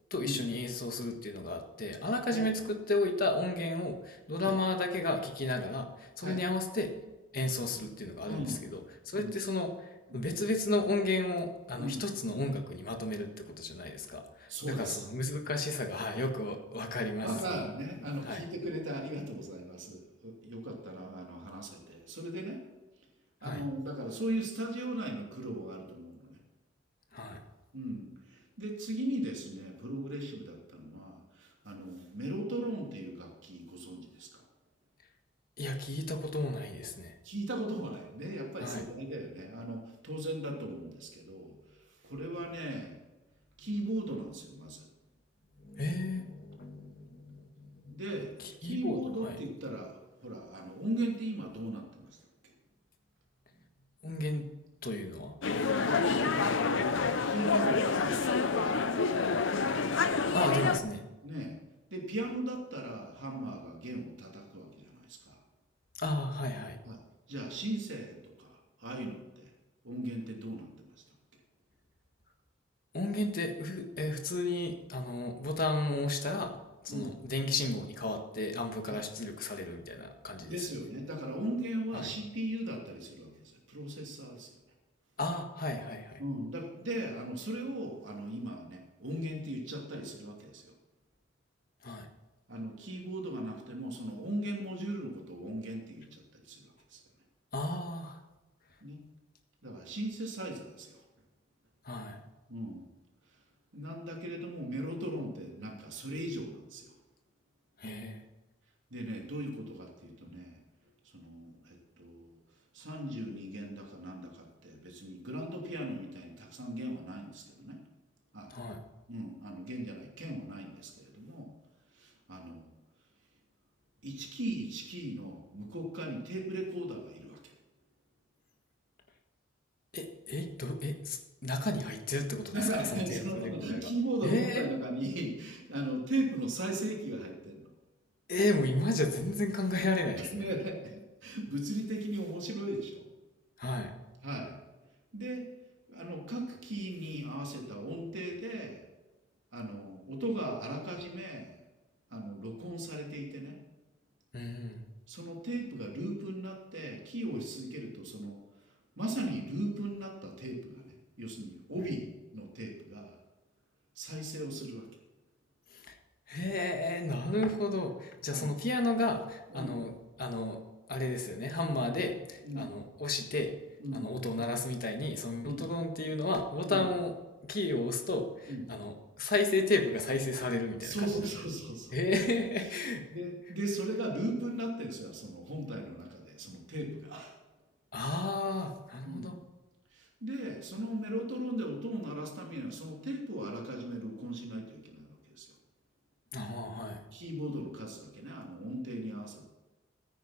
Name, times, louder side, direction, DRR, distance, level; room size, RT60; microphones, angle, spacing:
voice 1, 0.1-6.9 7.3-17.7 18.2-18.4 23.4-23.6 27.1-27.4 35.6-37.1 38.6-38.8 45.6-48.0 48.6-49.4 54.0-54.5 54.8-55.3 60.3-61.0 66.0-66.8 72.9-76.5 76.8-80.6 81.9-82.1 85.2-86.2 91.8-92.1 97.5-98.2 101.8-102.2 107.8-108.2 118.5-118.8 129.9-133.9 134.2-134.6 138.3-140.5 143.6-143.9 154.3-154.8 165.7-166.0 166.3-169.9 170.2-170.6 170.9-173.5 173.9-177.1 177.4-181.1 181.9-183.0 187.9-189.4 196.3-197.0, left 2 dB, 50° left, 4 dB, 1.6 m, -33 dB
voice 2, 8.2-8.8 9.2-9.4 10.1-10.3 11.8-12.0 14.5-15.1 17.2-22.6 23.4-26.4 27.7-34.4 37.2-43.0 43.6-44.9 47.9-52.2 55.9-56.9 57.2-59.4 61.2-61.6 61.9-65.4 66.8-67.0 67.3-69.5 69.8-71.0 76.9-77.2 78.9-79.0 80.4-84.6 86.2-90.7 92.5-97.0 98.8-99.0 99.6-101.0 102.5-102.9 103.7-106.9 108.9-110.6 111.0-112.4 112.7-117.8 118.3-118.5 119.1-121.5 121.9-122.7 124.0-127.5 132.5-137.7 140.2-140.9 141.2-143.1 144.2-144.6 145.1-145.5 145.9-148.8 149.5-151.6 152.1-153.6 155.1-158.4 159.0-163.2 164.0-164.9 168.3-168.5 169.5-169.8 171.9-172.0 172.4-172.8 173.8-174.2 175.4-175.7 176.6-176.8 178.5-178.6 180.8-181.9 183.1-187.4 189.0-189.4 189.9-195.5 197.1-199.4, right 1 dB, 80° right, 0 dB, 2.9 m, -38 dB
sound 1, 55.4-60.8, left 4 dB, 80° left, 0.7 m, -28 dB
15.0 x 9.3 x 4.2 m, 1.1 s
head